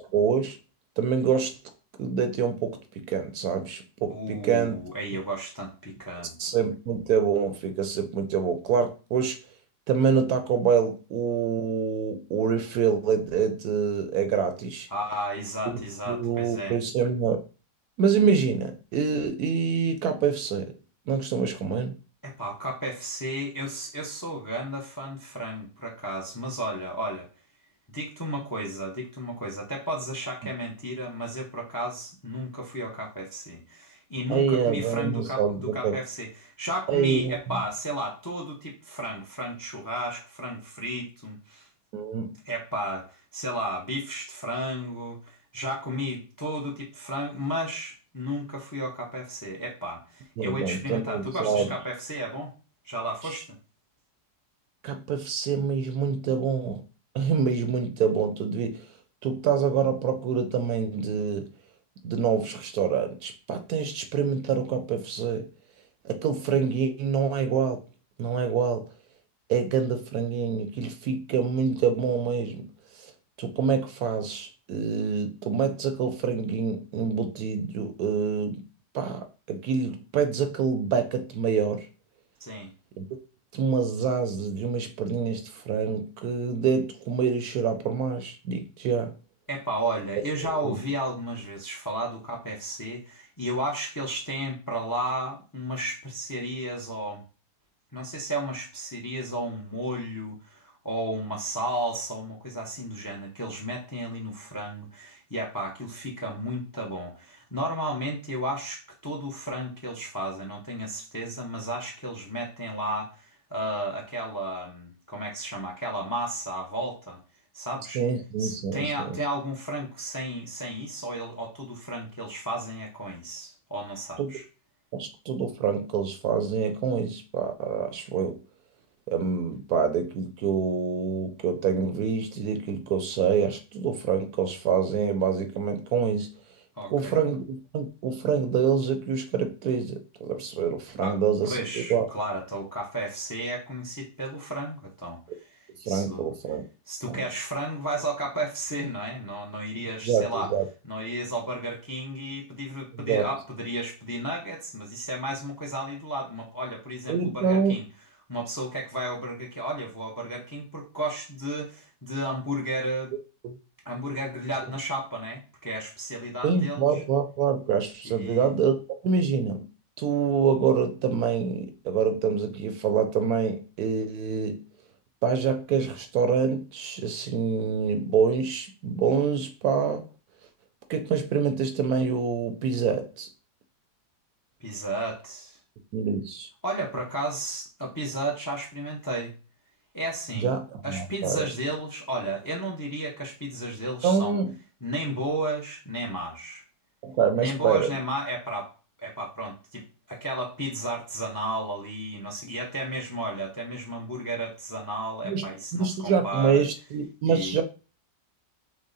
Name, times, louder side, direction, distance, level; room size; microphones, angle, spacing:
voice 1, 0.1-0.6 1.0-1.5 2.0-4.8 6.4-9.4 9.9-14.9 16.1-17.4 18.0-20.7 21.1-22.0 34.3-36.0 36.9-37.6 41.9-42.3 50.4-51.7 53.2-53.4 54.8-56.8 57.1-58.8 59.2-61.5 62.0-65.5 66.0-67.8 68.2-68.9 69.5-72.7 73.0-73.1 73.4-78.6 78.9-81.9 83.0-83.1 83.5-89.1 90.6-90.8 117.9-119.2 124.2-124.3 124.9-128.3 129.1-136.3 136.9-142.1 145.8-146.7 147.1-147.2 150.0-150.6 153.0-153.3 157.1-157.7 166.4-169.6 170.0-174.6 175.2-180.0 180.9-183.3 185.9-186.5 190.4-191.5 194.0-194.5 197.0-197.9 205.2-205.5 205.7-207.6, right 6 dB, 70° right, 1.0 m, -26 dB
voice 2, 4.1-6.4 14.9-16.8 22.2-27.3 27.9-41.7 42.4-52.5 52.8-53.6 82.4-82.7 89.5-97.2 97.9-113.2 113.5-117.2 117.5-118.0 118.4-124.4 136.8-137.2 141.0-141.2 141.4-145.6 145.8-146.3 146.9-150.5 150.9-157.8 158.3-163.1 163.8-167.0 168.0-168.5 184.6-185.6 186.6-189.3 189.9-190.5 190.8-194.4 194.8-196.6 197.4-198.7 199.0-206.7 207.2-207.6, right 1 dB, 30° left, 0.3 m, -33 dB
6.1 x 2.1 x 3.9 m
omnidirectional pair, 1.9 m